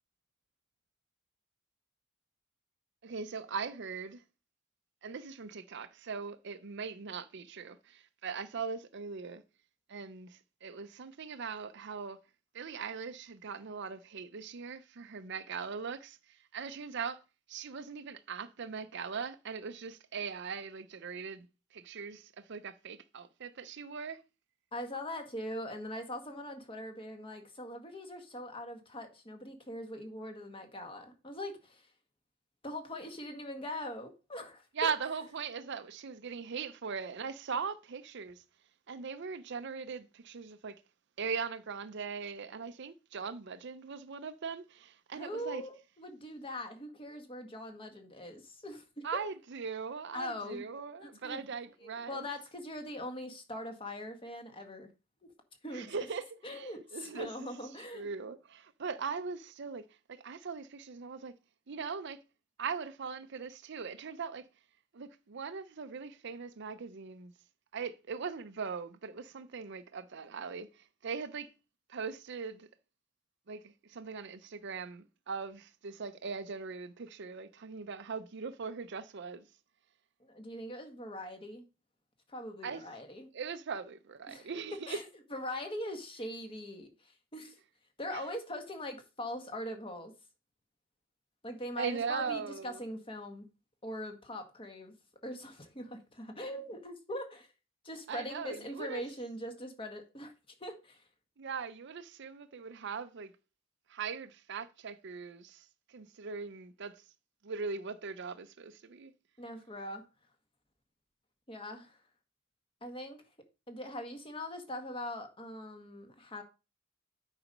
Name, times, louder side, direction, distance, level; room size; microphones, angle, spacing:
voice 1, 3.0-4.2 5.0-9.4 9.9-12.2 12.5-16.2 16.5-17.2 17.5-21.5 21.7-24.2 34.7-38.4 38.9-40.7 41.2-45.6 49.0-52.3 55.7-57.5 57.9-59.8 60.1-61.3 61.7-62.2 62.6-64.4 64.9-67.3 67.7-71.5 71.9-72.7 73.5-73.6 73.9-79.4 82.6-82.8 83.3-85.0 88.1-88.2 91.8-92.9 98.1-99.0 101.4-103.3 103.9-106.9 107.4-109.1, right 5 dB, 60° right, 0.6 m, -40 dB
voice 2, 24.7-31.9 32.6-34.9 45.1-49.2 50.1-50.6 51.0-51.4 51.8-54.9 55.6-55.9 56.4-58.1 80.2-81.6 82.3-83.3 84.3-84.5 84.9-85.0 85.3-87.6 88.0-90.1 91.4-93.5 93.8-94.9 95.2-97.5 97.8-100.3 100.6-101.0 109.4-110.0 111.5-112.0 112.8-113.2 113.7-116.4, left 1 dB, 25° left, 1.4 m, -42 dB
9.0 x 4.1 x 5.2 m
head